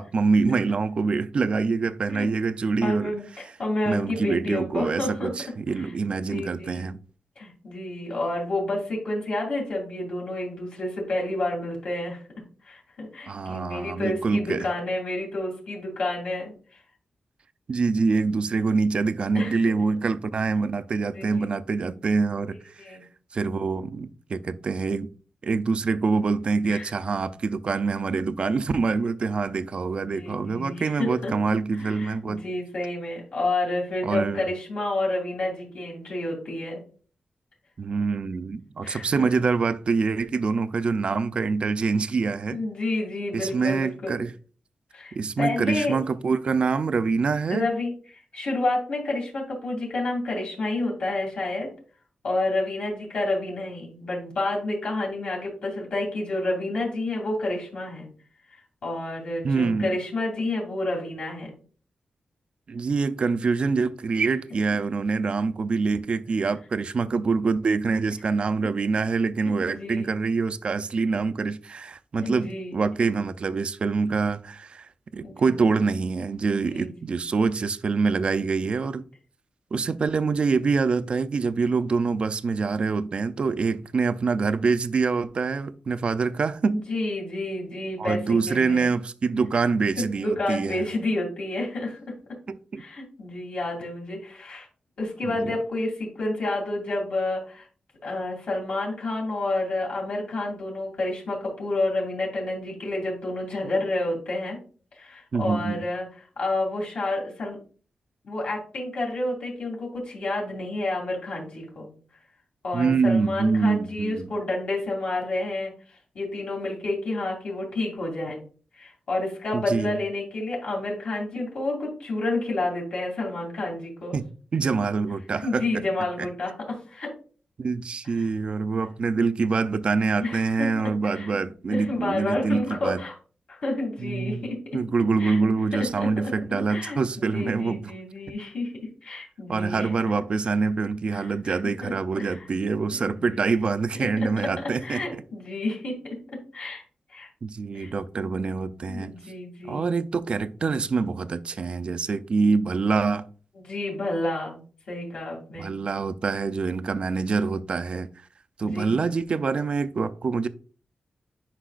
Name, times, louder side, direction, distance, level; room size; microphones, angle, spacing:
voice 1, 0.0-3.1 3.9-7.0 13.3-14.7 17.7-23.0 23.3-25.1 25.4-32.4 34.0-34.4 37.8-42.6 43.3-44.3 45.1-47.7 59.4-59.9 62.7-79.0 79.7-86.8 88.0-90.8 92.5-92.8 95.2-95.5 105.3-105.8 112.7-114.3 119.5-120.0 124.1-124.3 124.5-125.8 126.2-126.3 127.6-133.0 134.0-134.4 134.7-137.9 139.5-145.0 147.4-149.1 149.7-153.3 155.6-158.1 158.6-160.5, right 4 dB, 45° right, 0.4 m, -25 dB
voice 2, 2.8-5.3 5.7-6.8 7.4-12.2 12.6-16.8 19.3-19.6 21.1-21.5 22.8-23.0 26.7-26.9 30.0-31.3 31.8-36.8 38.8-39.3 42.5-44.2 44.9-45.9 47.5-51.7 52.2-58.1 58.5-61.5 69.6-70.1 72.2-72.8 75.2-75.5 76.5-76.9 86.7-88.8 89.9-92.1 92.8-94.7 95.0-97.7 98.0-104.6 104.9-106.1 106.4-107.6 108.2-111.9 112.6-118.4 118.7-124.2 125.4-127.1 130.2-130.7 131.0-131.4 131.7-133.1 133.5-134.6 135.2-135.5 135.7-136.1 136.5-138.7 139.0-139.9 141.1-142.5 142.9-143.4 144.0-144.1 144.8-146.2 146.5-146.8 147.1-147.3 147.7-147.9 148.9-149.9 153.6-154.6 154.9-155.7 158.6-159.0, left 2 dB, 65° left, 2.5 m, -30 dB
10.0 x 5.2 x 2.4 m
wide cardioid pair, 145°, 2 cm